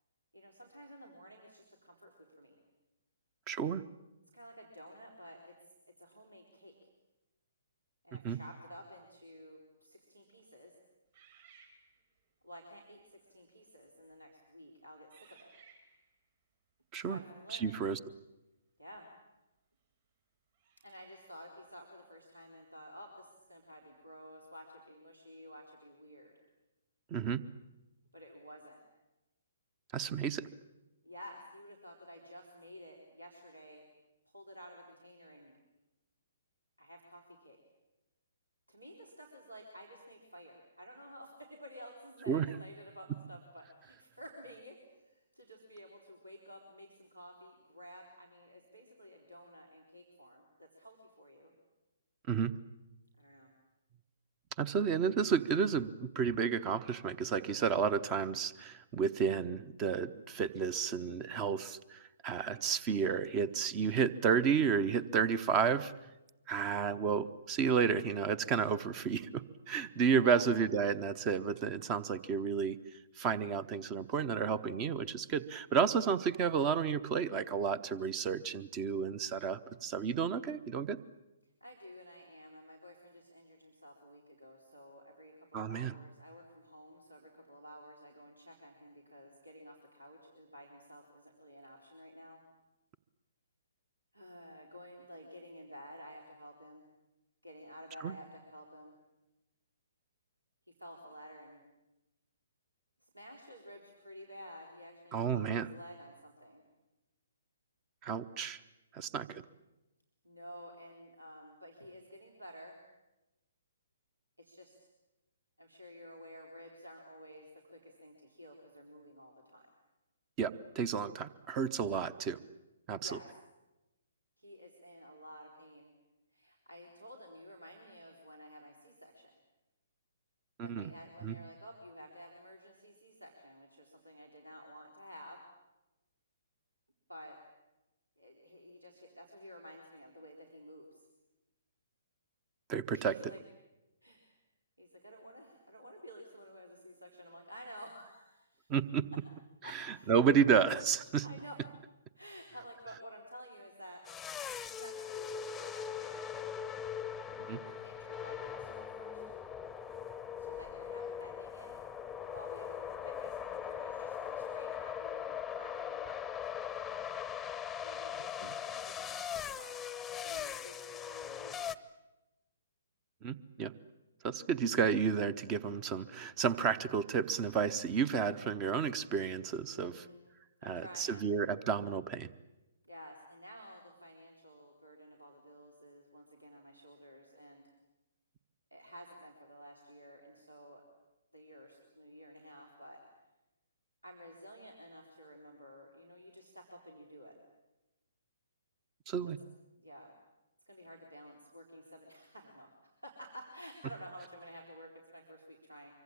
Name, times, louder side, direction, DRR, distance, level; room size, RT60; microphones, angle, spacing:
voice 1, 0.3-2.6 4.3-5.5 6.0-6.7 8.0-10.7 12.4-15.5 17.0-17.7 18.8-19.1 20.8-26.3 28.1-28.8 31.0-33.8 34.3-35.5 36.8-37.6 38.7-51.5 53.2-53.5 70.2-70.5 81.6-92.4 94.1-96.8 97.4-98.9 100.8-101.6 103.0-106.6 110.2-112.8 114.4-114.8 115.6-119.7 123.0-123.3 124.4-125.9 126.3-129.3 130.6-135.4 137.1-137.4 138.2-141.1 142.9-143.4 144.0-144.4 144.8-148.7 149.6-150.1 151.2-151.6 152.2-154.1 154.6-156.4 157.6-159.2 160.4-161.7 162.3-166.2 167.8-169.8 170.2-171.6 179.7-180.2 180.6-181.3 182.8-187.7 188.7-190.9 191.3-193.0 194.0-197.4 199.3-199.4 199.8-200.1 200.7-202.8 203.0-205.9, equal, 85° right, 0 dB, 3.9 m, -52 dB
voice 2, 3.5-3.8 8.2-8.4 16.9-17.2 17.5-18.0 27.1-27.4 29.9-30.4 42.3-42.5 52.3-52.5 54.6-65.9 66.5-72.8 73.2-81.0 85.5-85.9 98.0-98.1 105.1-105.7 108.0-108.6 108.9-109.4 120.4-122.4 122.9-123.2 130.6-130.9 131.2-131.4 142.7-143.2 148.7-149.0 150.1-151.2 157.5-157.6 173.2-173.7 174.2-180.1 180.6-182.3 199.1-199.4, right 6 dB, 25° right, 18 dB, 0.9 m, -31 dB
sound 1, 11.1-12.3 13.1-13.3 14.0-14.3 15.1-16.2 18.9-19.0 20.5-21.4, right 6 dB, 45° right, 5.2 m, -63 dB
sound 2, 154.1-171.8, left 8 dB, 10° left, 0.8 m, -40 dB
25.0 x 24.0 x 8.8 m, 1.0 s
figure-of-eight pair, 130°, 0 cm